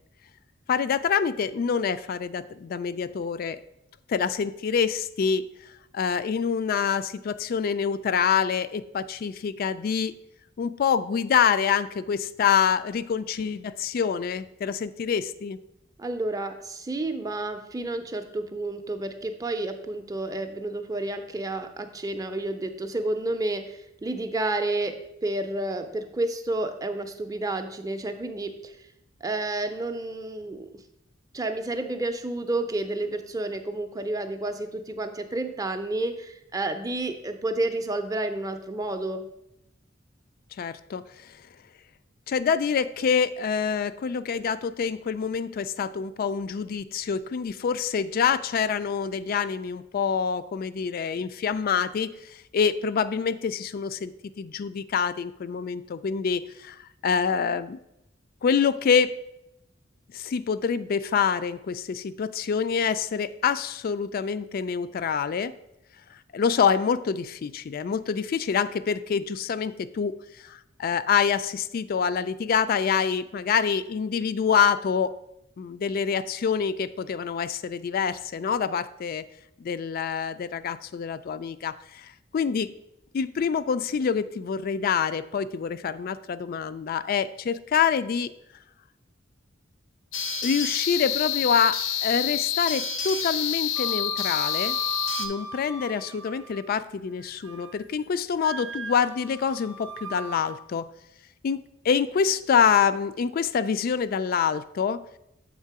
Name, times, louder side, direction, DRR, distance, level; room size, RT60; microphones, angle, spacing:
voice 1, 0.7-3.6 4.1-5.4 5.9-10.1 10.6-15.6 40.6-41.3 42.3-52.1 52.5-54.1 54.4-56.8 57.0-57.8 58.4-59.2 60.1-65.5 66.3-75.1 75.6-79.3 79.6-82.7 83.1-88.3 90.4-94.8 95.2-100.9 101.4-105.0, left 6 dB, 50° left, 14 dB, 0.3 m, -26 dB
voice 2, 16.0-28.7 29.2-30.8 31.3-39.3, right 2 dB, 20° right, 6 dB, 0.5 m, -30 dB
sound 1, 90.1-95.3, left 9 dB, 80° left, 0.6 m, -28 dB
Wind instrument woodwind instrument, 93.7-96.8 97.2-97.9 98.4-100.6, right 5 dB, 75° right, 0.6 m, -38 dB
7.5 x 3.6 x 4.7 m, 0.82 s
head